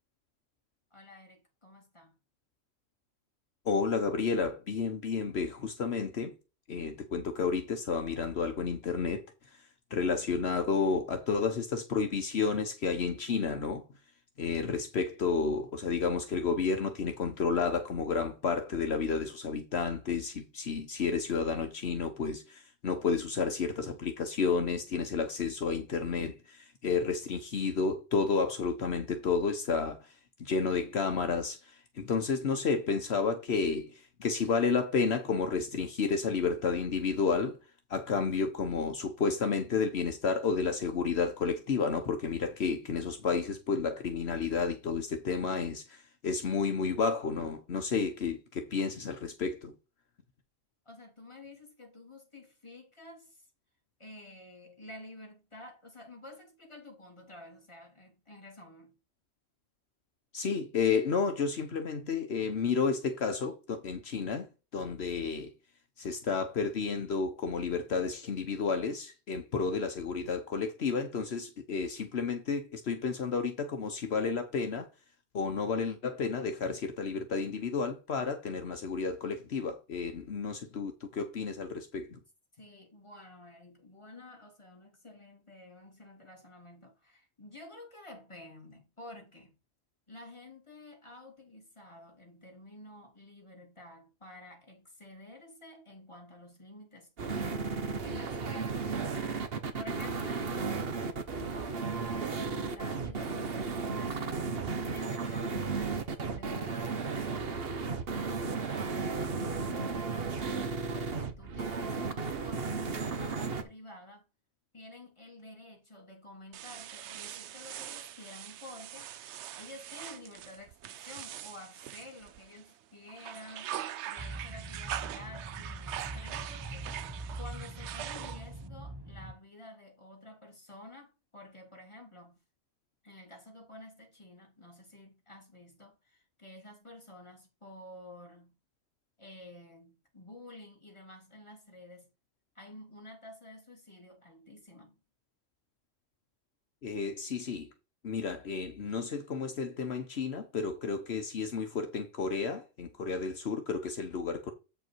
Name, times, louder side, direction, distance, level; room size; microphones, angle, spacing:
voice 1, 0.9-2.1 50.8-53.4 54.0-58.9 69.6-69.7 82.5-89.5 90.1-98.9 99.8-104.5 104.8-107.7 108.1-114.2 114.7-119.1 119.5-123.7 124.0-127.0 127.4-132.4 133.0-138.6 139.2-142.1 142.5-145.0, left 1 dB, 25° left, 3.0 m, -51 dB
voice 2, 3.6-6.3 6.7-13.8 14.4-37.6 37.9-49.7 60.3-65.5 66.0-74.9 75.3-82.2 146.8-147.7 148.0-154.5, left 5 dB, 70° left, 1.3 m, -31 dB
sound 1, 97.2-113.6, right 4 dB, 60° right, 1.3 m, -34 dB
sound 2, 116.5-122.7 123.1-128.7, right 11 dB, 85° right, 0.9 m, -42 dB
sound 3, 124.2-129.3, right 1 dB, 25° right, 0.9 m, -42 dB
8.1 x 5.4 x 4.5 m
omnidirectional pair, 1.1 m